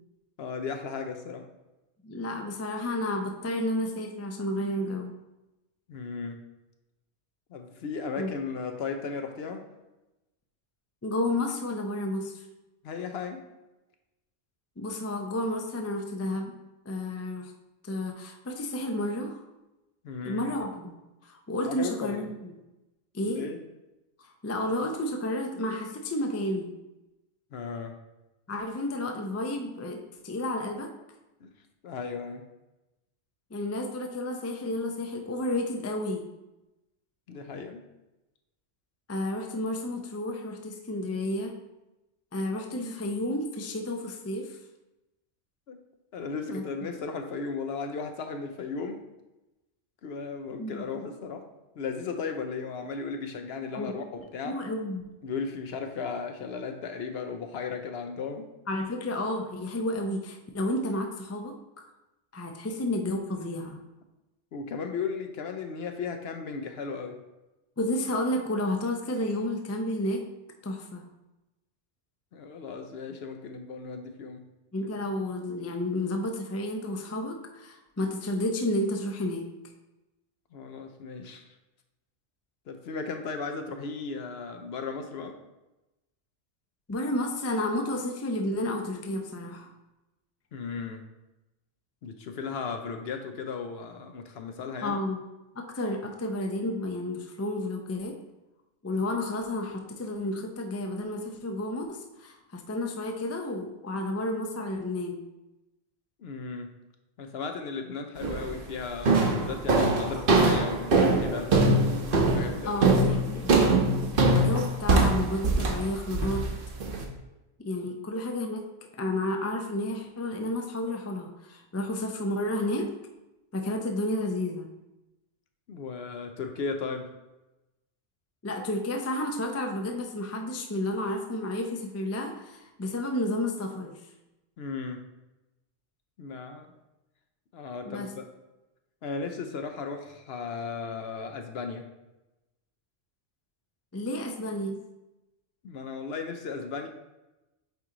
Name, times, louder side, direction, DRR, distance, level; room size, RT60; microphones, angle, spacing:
voice 1, 0.4-1.4 5.9-6.4 7.5-9.6 12.8-13.4 20.0-20.4 21.6-22.3 23.2-23.6 27.5-27.9 31.4-31.5 31.8-32.5 37.3-37.8 45.7-45.8 46.1-49.0 50.0-51.4 51.8-54.6 55.2-58.5 62.7-62.8 64.5-67.2 72.3-74.4 80.5-81.4 82.7-85.4 90.5-91.1 92.0-95.0 106.2-106.7 107.2-112.8 117.8-117.9 125.7-127.1 134.6-135.0 136.2-136.7 137.5-138.3 139.0-141.9 145.6-146.9, left 5 dB, 65° left, 6 dB, 0.8 m, -36 dB
voice 2, 2.0-5.1 8.2-8.3 11.0-12.4 14.8-16.5 16.9-17.5 17.8-19.4 20.2-20.9 21.2-22.3 23.1-23.4 24.4-26.7 28.5-30.9 33.5-36.2 39.1-41.6 42.3-44.6 46.5-46.6 50.6-50.8 53.7-54.0 54.4-55.0 58.7-61.8 62.3-63.8 67.8-70.2 70.6-71.1 74.7-79.5 86.9-89.7 94.8-95.2 95.5-98.2 98.8-105.2 112.6-113.6 114.3-116.4 117.6-118.6 118.9-122.9 123.5-124.7 128.4-134.0 137.9-138.1 143.9-144.8, left 1 dB, 25° left, 3 dB, 0.3 m, -31 dB
sound 1, 108.2-108.6 109.1-117.0, right 2 dB, 50° right, 0.9 m, -23 dB
8.5 x 3.0 x 3.7 m, 1.0 s
omnidirectional pair, 1.2 m